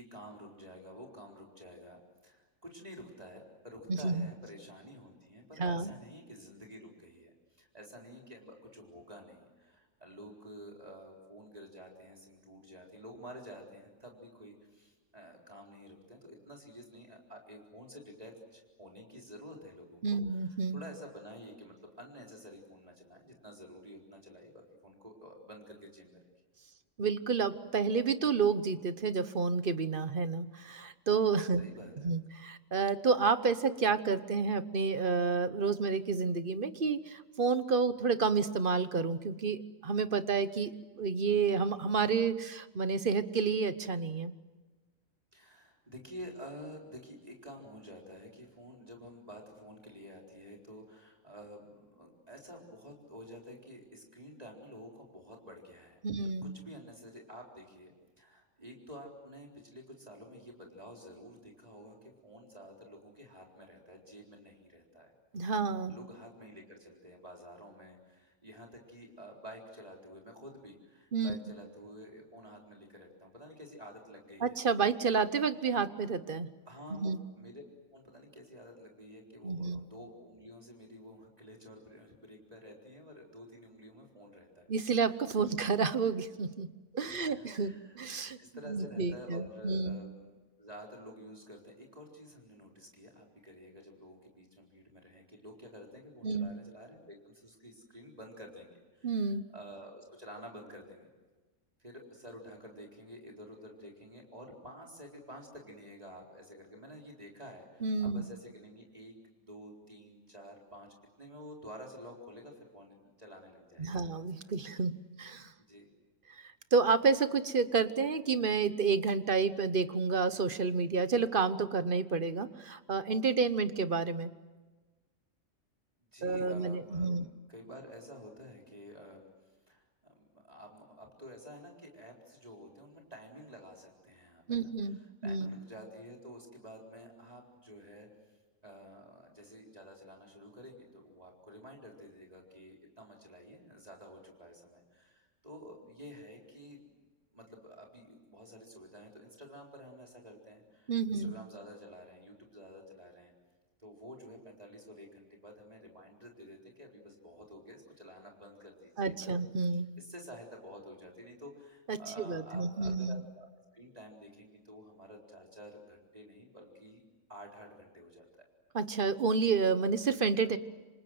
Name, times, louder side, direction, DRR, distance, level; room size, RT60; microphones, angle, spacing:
voice 1, 0.0-26.2 31.6-32.1 45.3-56.0 56.4-65.1 65.9-74.6 76.7-77.6 77.9-84.7 85.3-85.5 87.0-88.0 88.4-90.3 90.6-101.1 101.8-110.9 111.2-114.1 114.5-114.8 115.7-115.9 126.1-129.3 129.7-138.1 138.6-146.8 147.3-153.3 153.8-163.5 163.7-167.0 167.3-168.5, equal, 30° right, -1 dB, 4.3 m, -50 dB
voice 2, 3.9-4.3 5.6-5.9 20.0-20.8 27.0-31.6 32.0-44.3 56.0-56.6 65.3-66.0 71.1-71.4 74.4-76.5 76.9-77.2 79.4-79.8 84.7-86.7 86.9-88.4 88.7-90.0 96.2-96.5 99.0-99.5 107.8-108.2 113.8-115.5 116.3-124.3 126.2-127.3 134.5-135.6 150.9-151.3 159.0-159.9 161.9-163.2 168.7-170.6, right 5 dB, 45° right, 13 dB, 1.1 m, -30 dB
27.5 x 26.0 x 7.8 m, 1.2 s
omnidirectional pair, 1.4 m